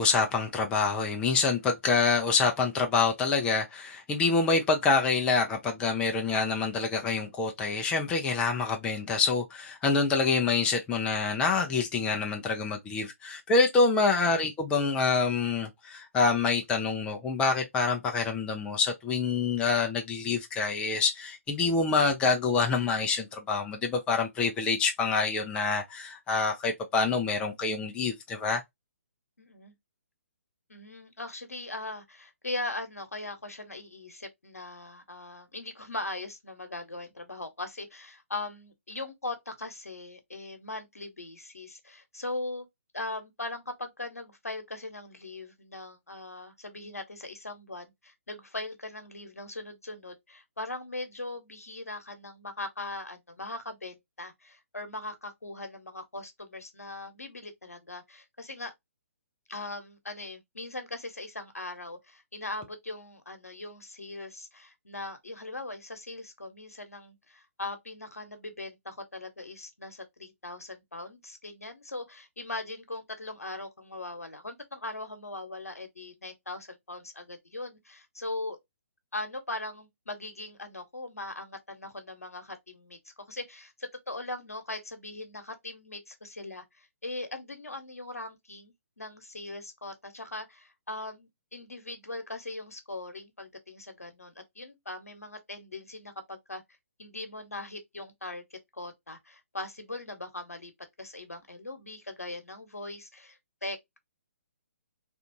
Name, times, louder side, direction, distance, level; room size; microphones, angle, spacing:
voice 1, 0.0-28.6, left 4 dB, 15° left, 0.5 m, -26 dB
voice 2, 29.4-29.7 30.7-42.7 42.9-58.7 59.5-78.6 79.1-83.0 83.3-96.6 97.0-100.7 101.0-104.0, left 2 dB, 85° left, 1.0 m, -40 dB
3.4 x 2.5 x 2.8 m
figure-of-eight pair, 135°, 8 cm